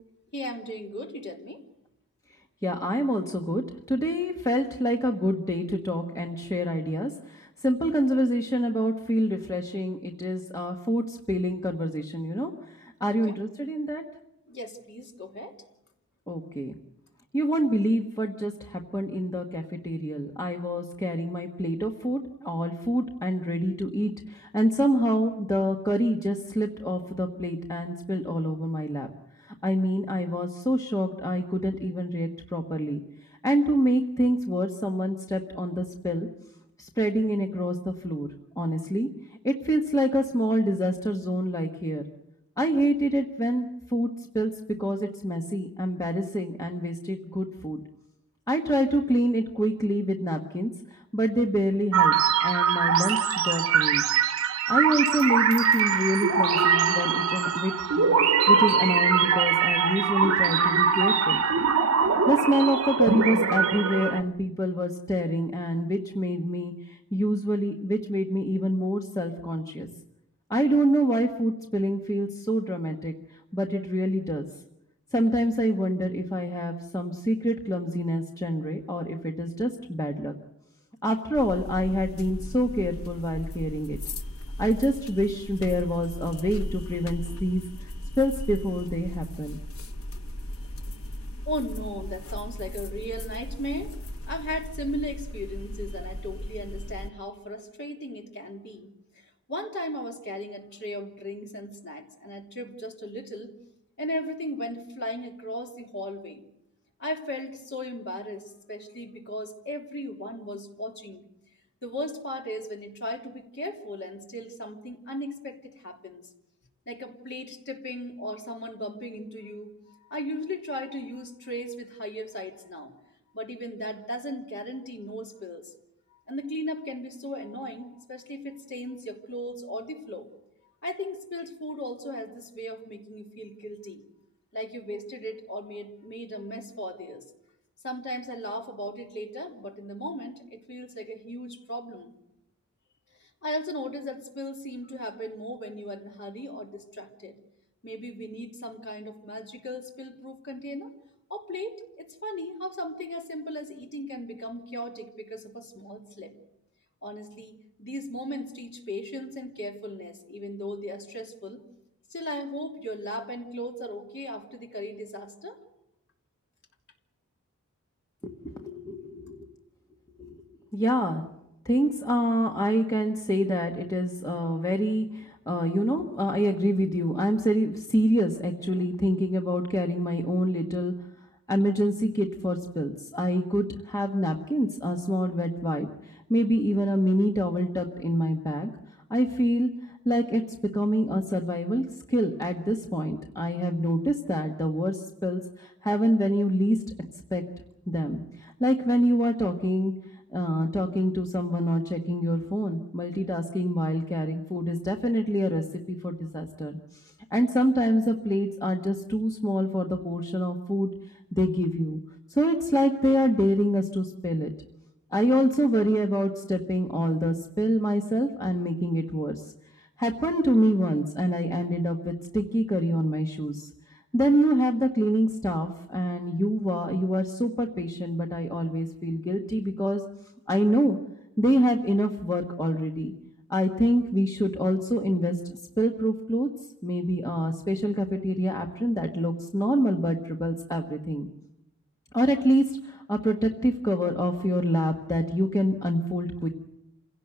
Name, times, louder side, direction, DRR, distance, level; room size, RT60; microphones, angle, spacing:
voice 1, 0.3-1.6 7.0-7.2 13.0-13.4 14.5-15.5 91.4-93.9 94.2-98.9 99.5-103.5 104.0-106.4 107.0-111.2 111.8-116.2 116.9-119.7 120.1-122.9 123.3-125.7 126.3-130.3 130.8-134.0 134.5-137.2 137.8-142.1 143.4-147.4 147.8-150.9 151.3-156.3 157.0-161.6 162.1-165.6, equal, 50° left, 2 dB, 3.0 m, -36 dB
voice 2, 2.6-12.5 12.8-14.0 16.3-16.8 17.3-29.1 29.4-33.0 33.4-36.3 36.8-38.3 38.6-39.1 39.4-42.0 42.6-44.1 44.3-44.5 44.8-47.8 48.5-52.2 52.4-54.0 54.7-61.4 62.3-69.9 70.5-73.1 73.5-74.5 75.1-80.3 81.0-84.0 84.6-87.9 88.2-89.6 168.2-169.5 170.2-170.4 170.7-171.2 171.6-180.9 181.5-188.7 189.1-190.4 190.7-196.8 197.3-197.4 197.9-199.9 200.3-206.8 207.3-210.9 211.3-212.0 212.3-214.5 215.1-219.4 220.0-223.7 224.1-230.0 230.5-231.0 231.4-233.1 233.5-236.5 236.8-241.3 242.1-246.5, equal, 15° left, 3 dB, 1.3 m, -26 dB
sound 1, 51.9-64.2, right 6 dB, 75° right, 1.0 m, -22 dB
sound 2, 81.3-97.1, left 1 dB, 75° left, 1.3 m, -37 dB
27.5 x 17.0 x 7.9 m, 0.85 s
head